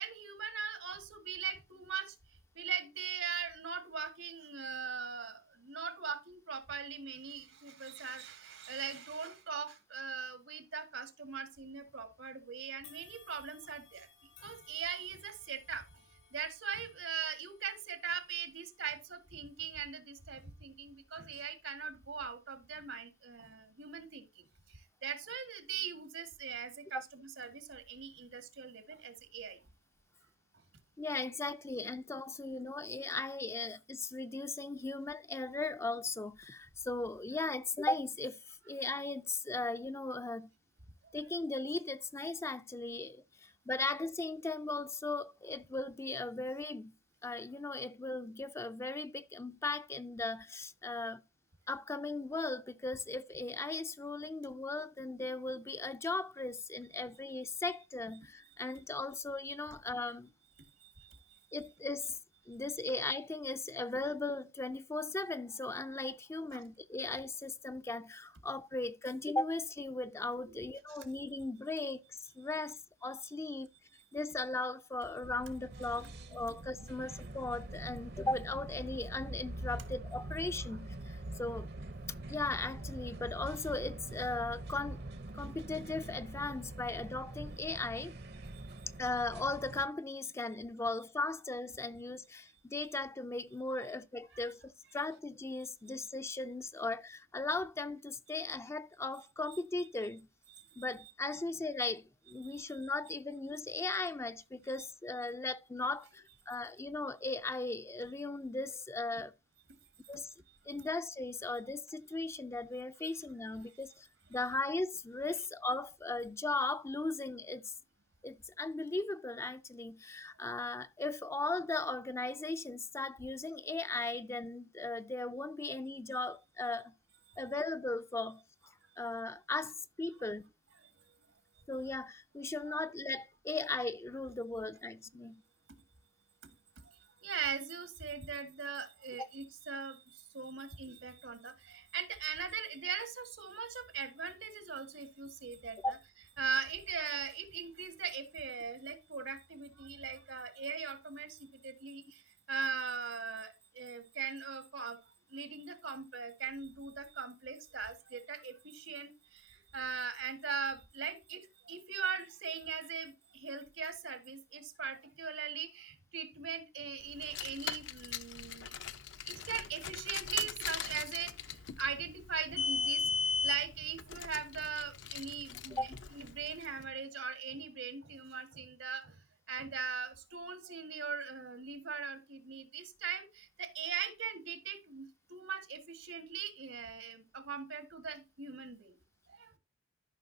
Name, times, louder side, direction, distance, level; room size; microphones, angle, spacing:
voice 1, 0.0-2.1 2.5-14.1 14.4-15.8 16.3-29.6 41.0-41.1 60.8-61.4 66.5-66.6 70.5-70.6 70.9-71.0 88.5-88.7 94.3-94.4 100.6-100.9 102.4-102.8 115.3-115.4 132.7-132.8 136.8-146.0 146.4-155.0 155.3-168.7 169.2-175.9 176.1-179.2 179.5-189.0 189.3-189.6, right 6 dB, 85° right, 1.8 m, -40 dB
sound 1, 12.8-22.1 22.7-22.8 23.8-23.9, left 6 dB, 85° left, 4.6 m, -63 dB
voice 2, 31.0-40.5 41.1-46.9 47.2-51.2 51.7-60.3 61.5-62.2 62.5-73.7 74.1-81.7 82.3-85.0 85.3-88.1 89.0-100.3 100.8-109.3 110.1-110.3 110.7-117.7 118.2-126.9 127.4-130.4 131.7-135.4 139.2-139.3 145.8-145.9 175.7-176.0, left 2 dB, 15° left, 0.4 m, -38 dB
sound 2, 75.2-89.9, right 1 dB, 60° right, 0.8 m, -44 dB
Car, 167.1-176.7, left 5 dB, 65° left, 0.7 m, -37 dB
13.0 x 5.8 x 2.7 m
head